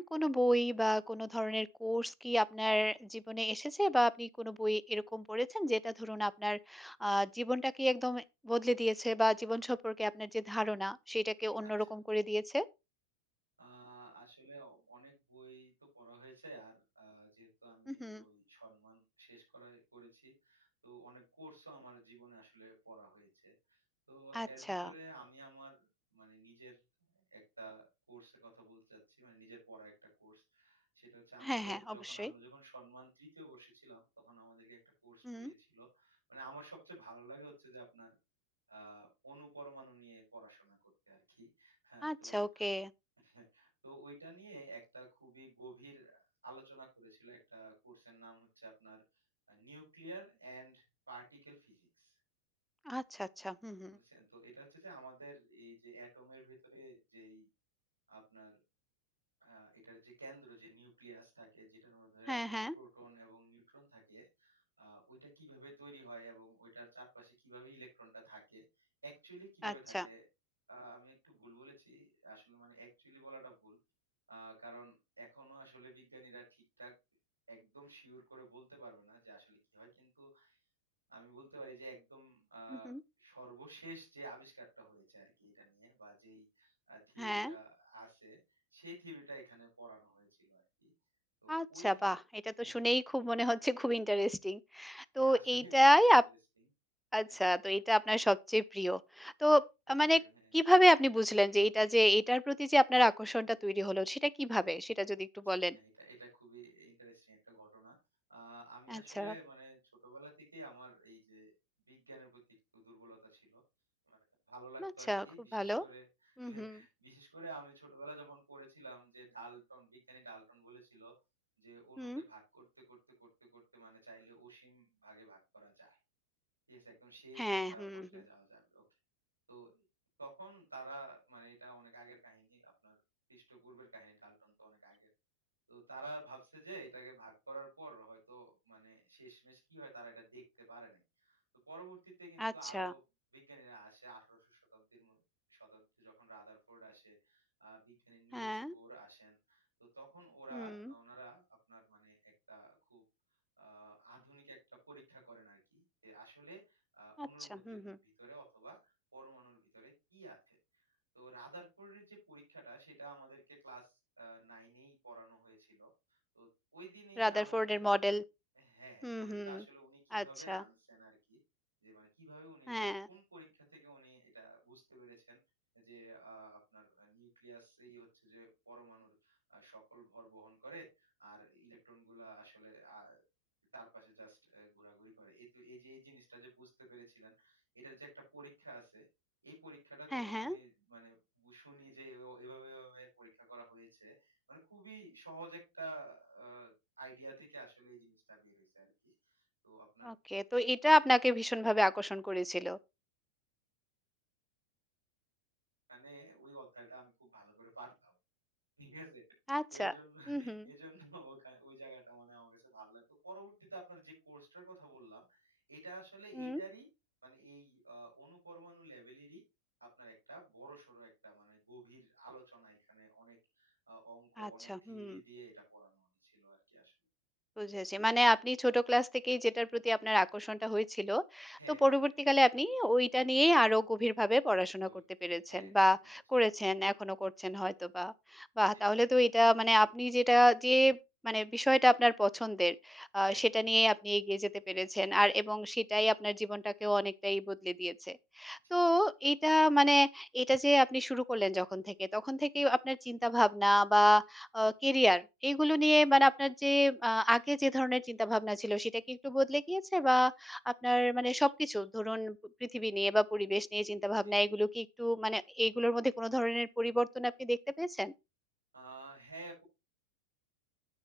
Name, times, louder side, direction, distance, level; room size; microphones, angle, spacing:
voice 1, 0.0-12.7 17.9-18.2 24.3-24.9 31.5-31.8 32.1-32.3 35.2-35.5 42.0-42.9 52.9-53.9 62.3-62.7 69.6-70.0 82.9-83.0 87.2-87.5 91.5-92.2 92.4-96.2 97.1-100.2 100.5-105.8 108.9-109.3 114.8-115.2 115.5-115.8 116.4-116.8 122.0-122.2 127.4-128.0 142.4-142.9 148.3-148.7 150.6-150.7 157.2-158.0 167.2-168.2 169.0-169.6 170.1-170.6 172.7-173.0 190.1-190.6 200.0-202.8 209.5-209.9 210.3-210.6 216.4-216.6 224.4-225.2 227.6-234.9 235.2-241.0 241.2-262.4 262.6-268.1, equal, ahead, 0.5 m, -30 dB
voice 2, 11.6-11.9 13.6-23.8 24.1-26.8 27.1-29.9 30.2-38.2 38.7-40.8 41.1-42.8 43.2-49.0 49.5-52.2 53.9-57.5 58.1-58.6 59.4-70.3 70.7-73.8 74.3-76.9 77.5-80.6 81.1-88.4 88.7-90.9 91.4-92.0 92.6-92.7 95.2-95.8 96.2-96.4 97.3-97.4 100.2-100.5 105.5-108.0 108.3-111.5 111.9-112.4 112.7-113.6 114.1-114.2 114.5-121.1 121.6-126.0 126.7-127.4 127.7-128.8 129.5-129.8 130.2-133.0 133.3-135.1 135.7-140.4 140.7-143.0 143.3-145.2 145.5-149.7 149.9-153.0 153.6-154.6 154.9-160.6 161.1-166.5 166.7-167.9 168.6-171.4 171.8-175.4 175.7-183.2 183.7-189.1 189.4-200.1 205.9-208.1 208.8-209.2 209.7-216.9 217.2-219.4 219.8-226.9 231.6-232.0 234.8-235.0 235.5-236.1 243.3-243.5 248.7-248.8 255.8-256.0 264.2-264.4 268.7-269.6, right 2 dB, 80° right, 5.5 m, -53 dB
9.7 x 9.5 x 3.1 m
figure-of-eight pair, 90°, 0 cm